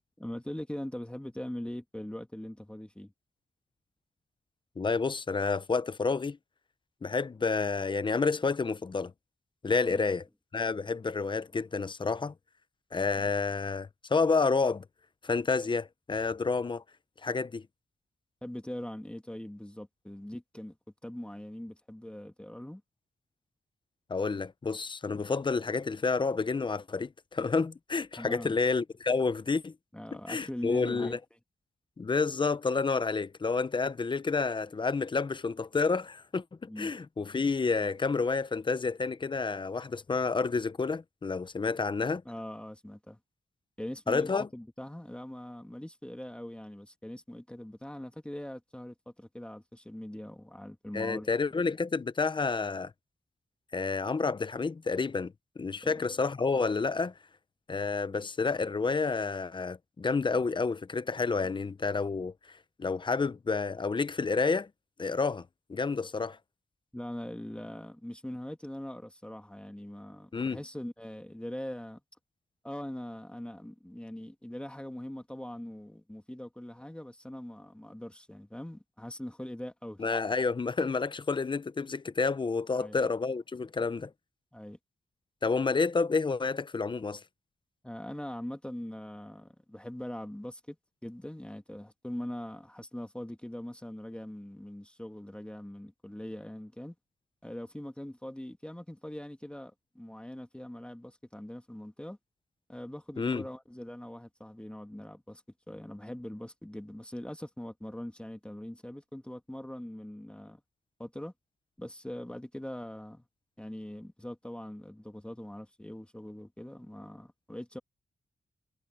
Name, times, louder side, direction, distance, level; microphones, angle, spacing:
voice 1, 0.2-3.1 9.9-10.0 18.4-20.8 21.0-22.8 28.2-28.6 29.9-31.2 36.7-36.9 42.3-43.2 43.8-51.3 55.8-56.0 66.9-72.0 72.6-80.0 82.8-83.0 84.5-84.8 87.8-90.8 91.0-97.0 97.4-102.2 102.7-105.4 105.7-110.6 111.0-111.3 111.8-113.3 113.6-117.8, left 1 dB, 5° left, 1.9 m, -42 dB
voice 2, 4.8-6.4 7.0-9.1 9.6-10.2 10.5-12.3 12.9-14.8 15.2-16.8 17.2-17.6 24.1-29.7 30.3-31.2 32.0-42.2 44.1-44.5 50.9-52.9 53.7-57.1 57.7-64.7 65.0-66.4 70.3-70.6 80.0-84.1 85.4-87.2 103.2-103.4, left 4 dB, 25° left, 0.6 m, -29 dB
wide cardioid pair, 130°, 18 cm